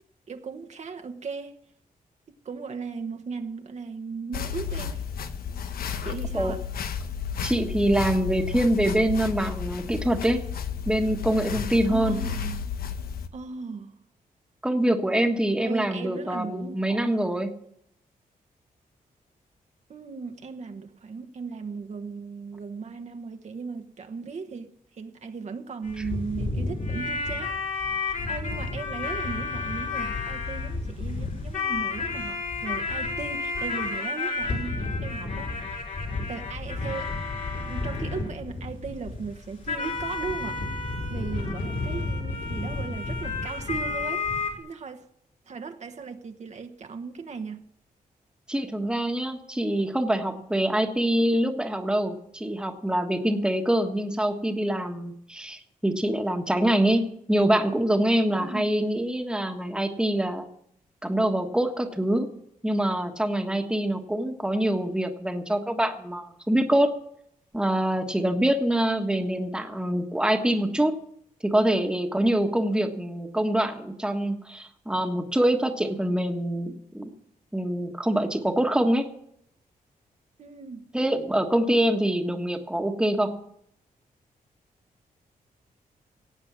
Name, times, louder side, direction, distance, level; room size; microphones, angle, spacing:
voice 1, 0.3-1.6 2.4-5.0 6.0-6.7 11.9-12.7 13.3-14.0 15.6-17.2 19.9-35.8 36.3-37.2 37.5-44.3 44.6-45.1 45.4-47.6 58.3-58.7 68.4-68.5 80.4-80.9, right 5 dB, 50° right, 1.2 m, -37 dB
Brushing Off, 4.3-13.3, left 6 dB, 90° left, 1.0 m, -32 dB
voice 2, 7.4-10.4 10.8-12.2 14.6-17.5 48.5-60.5 61.0-62.3 62.6-66.9 67.5-70.9 71.4-77.1 77.5-79.1 80.9-83.3, right 1 dB, 5° right, 1.4 m, -25 dB
sound 1, 25.8-44.6, left 3 dB, 60° left, 4.0 m, -31 dB
17.0 x 8.7 x 7.4 m
wide cardioid pair, 115°, 15 cm